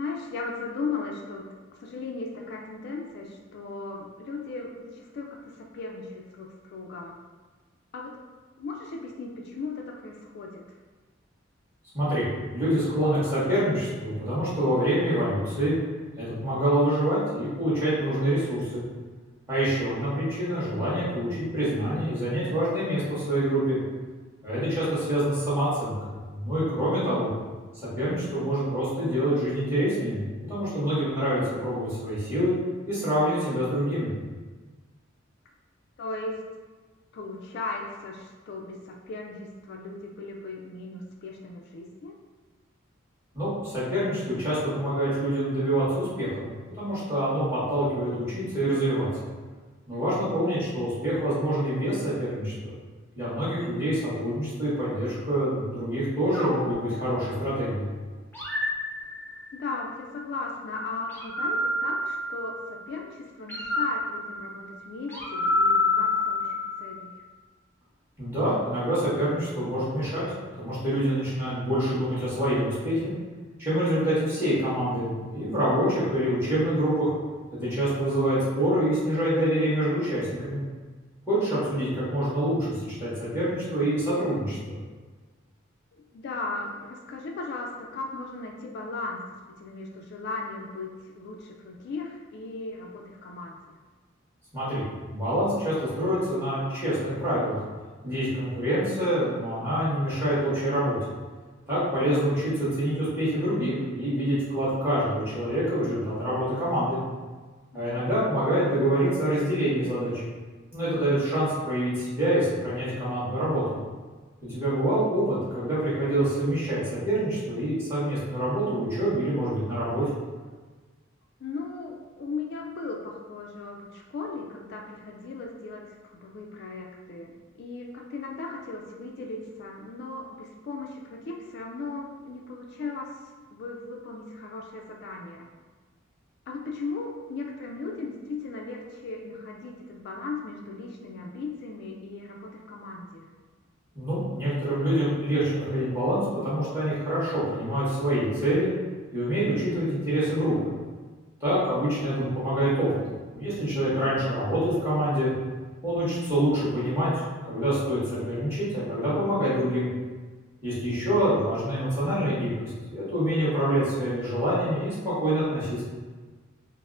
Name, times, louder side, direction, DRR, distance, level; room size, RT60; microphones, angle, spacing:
voice 1, 0.0-1.5 1.7-7.2 7.9-8.2 8.6-10.6 26.7-27.3 36.0-36.4 37.1-42.2 49.9-50.3 59.5-67.1 85.9-89.2 89.6-93.6 107.7-108.2 121.4-133.1 133.5-135.5 136.5-143.3 154.0-154.1, left 3 dB, 55° left, 0 dB, 0.3 m, -37 dB
voice 2, 12.5-15.8 16.2-18.8 19.5-23.8 24.4-27.3 28.0-32.5 32.9-34.1 43.3-49.1 49.9-52.7 53.1-57.8 68.2-70.3 70.6-73.1 73.6-77.1 77.5-80.6 81.3-84.8 94.5-97.6 98.0-101.0 101.7-107.0 107.7-110.2 110.7-113.6 114.5-120.0 143.9-148.7 149.1-150.7 151.4-153.0 153.3-155.3 155.8-159.9 160.6-165.8, right 1 dB, 15° right, -12 dB, 1.5 m, -26 dB
sound 1, 56.3-57.7 58.3-59.6 61.1-62.8 63.5-67.0, left 2 dB, 10° left, 0.6 m, -28 dB
4.1 x 2.0 x 2.4 m, 1.3 s
head